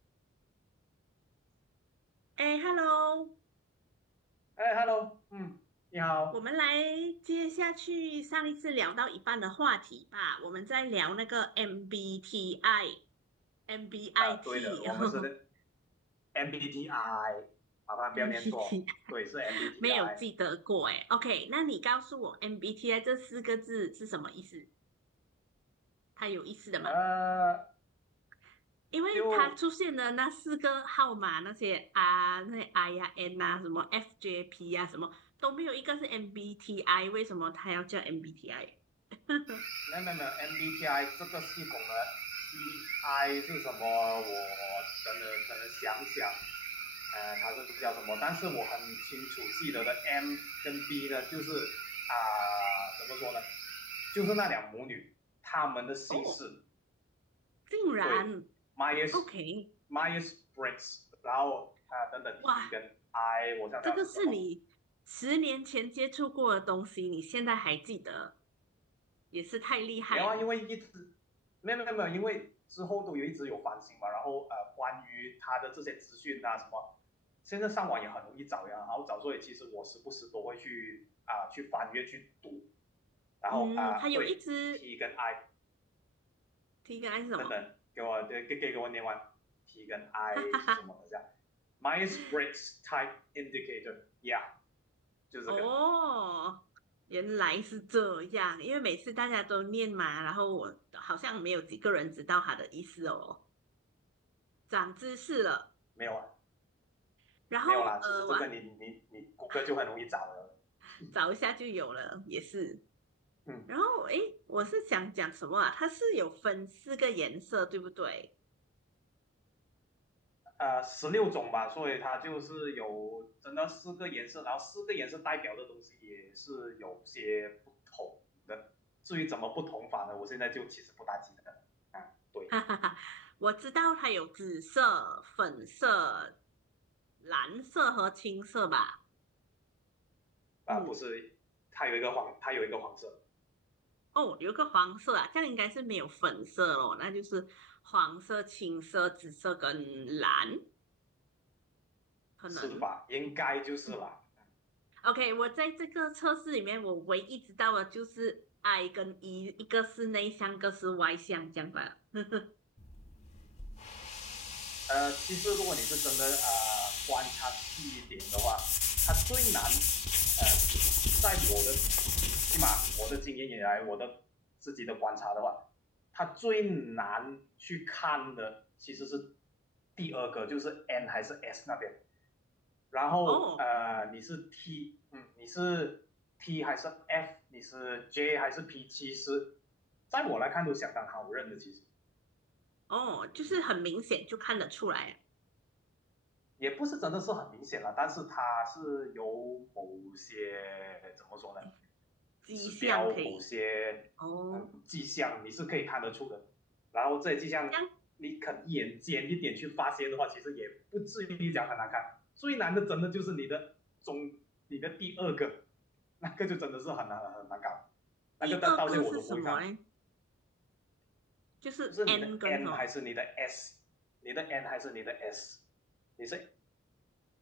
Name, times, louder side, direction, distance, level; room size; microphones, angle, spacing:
voice 1, 2.4-3.3 6.3-13.0 13.7-15.3 18.1-18.8 19.4-24.7 26.2-26.9 28.9-38.7 39.3-39.6 56.1-56.4 57.7-58.4 59.1-59.6 62.4-62.7 63.9-64.6 65.1-68.3 69.3-70.3 83.5-84.8 86.9-87.5 90.4-90.8 92.1-92.3 95.5-96.6 97.1-103.4 104.7-105.6 107.5-108.5 109.5-109.7 110.8-112.8 113.7-118.3 132.5-136.3 137.2-139.0 140.7-140.9 144.2-150.6 152.4-152.9 155.0-158.4 158.6-162.5 183.3-183.6 192.9-195.1 201.6-201.7 202.5-203.3 204.2-204.7 207.7-207.9 218.4-219.8 221.6-222.8, right 5 dB, 70° right, 0.7 m, -33 dB
voice 2, 4.6-5.5 5.9-6.4 14.2-15.3 16.3-17.5 17.9-18.7 19.1-20.2 26.8-27.7 29.1-29.5 39.9-42.1 42.4-46.4 47.1-51.7 52.1-53.5 54.1-55.0 55.4-56.5 58.0-58.2 58.8-59.2 59.9-62.8 63.1-64.3 70.1-71.1 71.6-76.9 77.5-81.0 81.3-82.6 83.4-84.3 84.8-85.4 87.4-87.7 88.0-89.3 89.7-91.2 91.8-94.5 95.3-95.7 106.0-106.3 107.6-110.5 110.9-111.1 113.5-113.6 120.6-127.6 127.9-128.1 128.5-128.6 129.0-131.6 131.9-132.1 132.3-132.5 140.7-141.3 141.7-143.2 152.5-154.2 164.9-168.7 169.1-169.8 170.4-170.6 171.2-171.8 172.5-174.2 174.6-175.6 176.1-179.3 180.0-182.0 182.9-186.0 186.4-189.5 190.1-191.8 196.6-201.6 202.5-204.0 204.5-206.4 206.9-207.8 208.2-213.7 214.0-214.3 214.7-215.6 216.2-217.8 218.4-219.7 221.9-223.7 224.2-225.6 226.2-226.4, left 1 dB, 10° left, 1.3 m, -36 dB
sound 1, 39.5-54.5, right 6 dB, 90° right, 4.9 m, -41 dB
sound 2, 162.8-173.2, left 6 dB, 35° left, 2.6 m, -31 dB
16.5 x 15.5 x 2.5 m
head